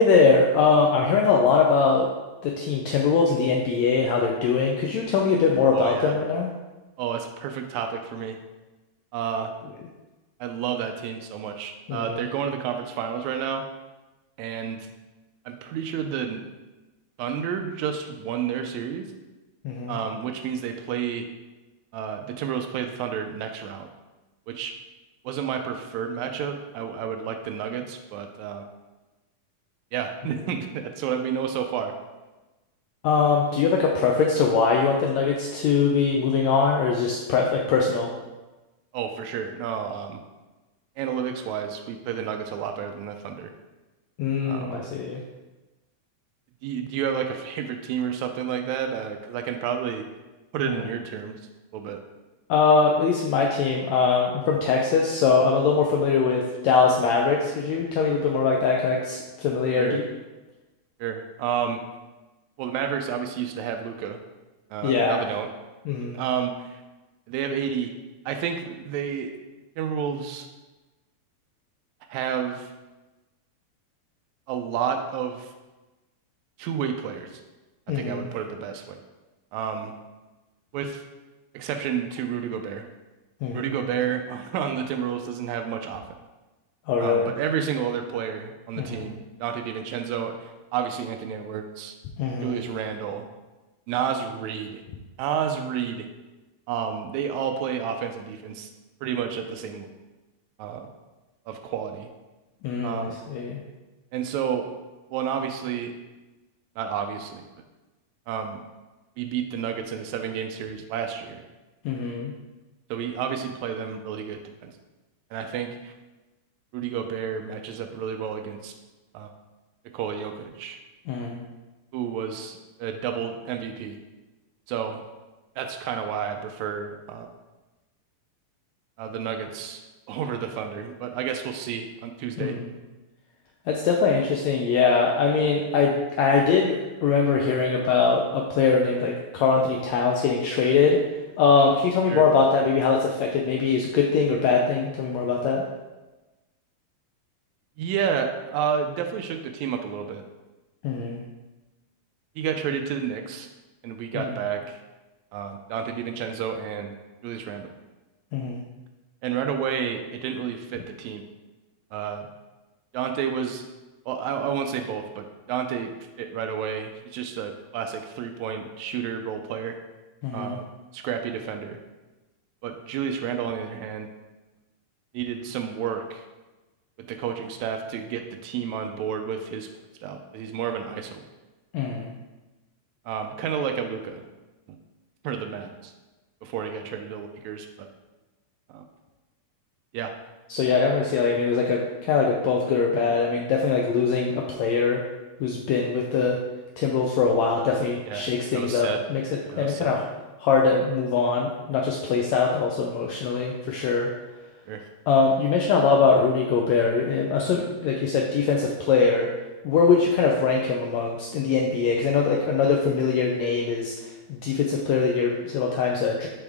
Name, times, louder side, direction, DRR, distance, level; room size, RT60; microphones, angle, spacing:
voice 1, 0.0-2.1 2.4-6.5 11.9-12.2 19.6-20.0 33.0-38.1 44.2-45.2 50.6-50.8 52.5-60.1 64.8-65.2 65.9-66.2 77.9-78.3 83.4-83.6 86.9-87.3 88.8-89.0 92.2-92.6 102.6-103.6 111.8-112.3 121.1-121.4 132.4-132.7 133.7-141.0 141.4-145.6 150.8-151.2 154.1-154.2 158.3-158.6 170.2-170.6 181.7-182.1 190.5-195.0 195.4-196.4 196.8-199.2 199.6-200.0 200.4-204.1 205.1-209.3 209.6-216.3, left 5 dB, 85° left, 0 dB, 1.5 m, -22 dB
voice 2, 5.7-6.2 7.0-8.4 9.1-9.5 10.4-13.7 14.4-14.9 15.4-16.4 17.2-19.0 19.9-21.2 21.9-23.9 24.5-24.7 25.2-28.7 29.9-31.9 38.9-40.2 41.0-43.5 44.5-44.9 46.6-50.0 50.5-51.3 51.7-52.0 59.8-60.0 61.0-61.8 62.6-64.2 64.7-65.5 66.0-66.8 67.3-67.9 68.2-69.3 69.8-70.4 72.1-72.7 74.5-75.5 76.6-77.4 77.9-79.0 79.5-79.9 80.7-81.0 81.5-82.8 83.5-86.1 87.0-91.9 92.4-93.2 93.9-94.8 95.2-96.1 96.7-98.7 99.0-99.9 100.6-100.9 101.5-102.1 102.8-103.2 104.1-104.7 105.1-105.9 106.8-107.4 108.3-108.6 109.2-111.4 112.9-114.7 115.3-115.9 116.7-118.7 119.1-119.3 119.8-120.8 121.9-124.0 124.7-125.0 125.6-127.3 129.0-129.8 130.1-132.5 142.1-142.2 147.8-150.2 152.4-153.5 153.8-154.8 155.3-156.9 157.2-157.7 159.2-161.2 161.9-162.2 162.9-163.6 164.1-165.9 166.2-169.8 170.3-170.6 170.9-171.8 172.6-174.1 175.1-176.2 177.0-179.7 180.0-181.2 183.0-184.2 184.7-184.8 185.2-185.9 186.4-187.9 188.7-188.8 189.9-190.1 198.1-198.3 198.5-199.0 199.4-200.0 204.7-204.9, right 8 dB, 85° right, 4 dB, 1.6 m, -30 dB
9.7 x 3.5 x 3.5 m, 1.1 s
omnidirectional pair, 3.8 m